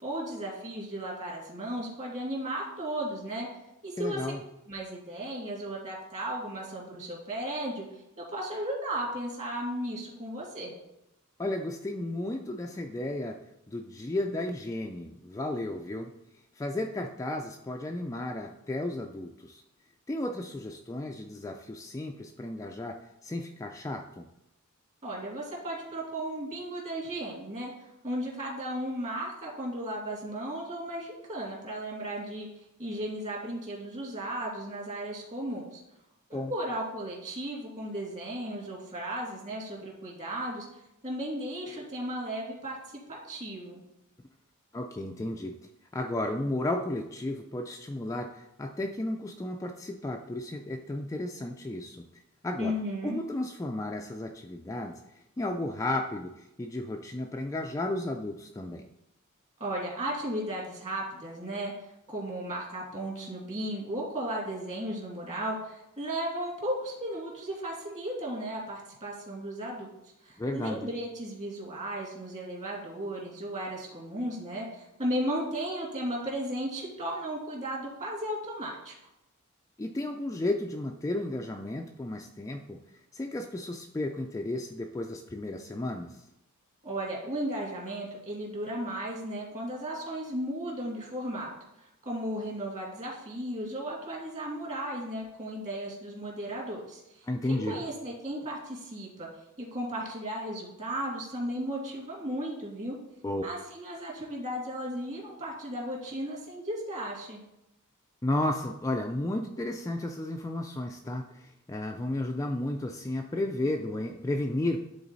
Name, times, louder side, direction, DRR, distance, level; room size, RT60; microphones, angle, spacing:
voice 1, 0.0-3.5 3.8-4.2 4.7-10.7 25.0-27.7 28.0-32.5 32.8-35.8 36.3-40.7 41.0-43.8 52.6-53.2 59.6-61.7 62.1-69.9 70.2-78.9 86.8-91.5 92.1-99.3 99.6-103.0 103.4-107.4, right 1 dB, 35° right, -3 dB, 2.4 m, -35 dB
voice 2, 4.0-4.4 11.4-13.4 13.7-16.1 16.6-19.6 20.1-23.0 23.2-24.3 36.3-36.5 44.7-45.6 45.9-52.8 53.0-55.0 55.4-58.9 70.4-70.9 79.8-82.8 83.1-86.2 97.2-97.8 103.2-103.5 108.2-114.8, left 1 dB, 15° left, 3 dB, 0.3 m, -33 dB
10.0 x 4.0 x 4.0 m, 0.86 s
head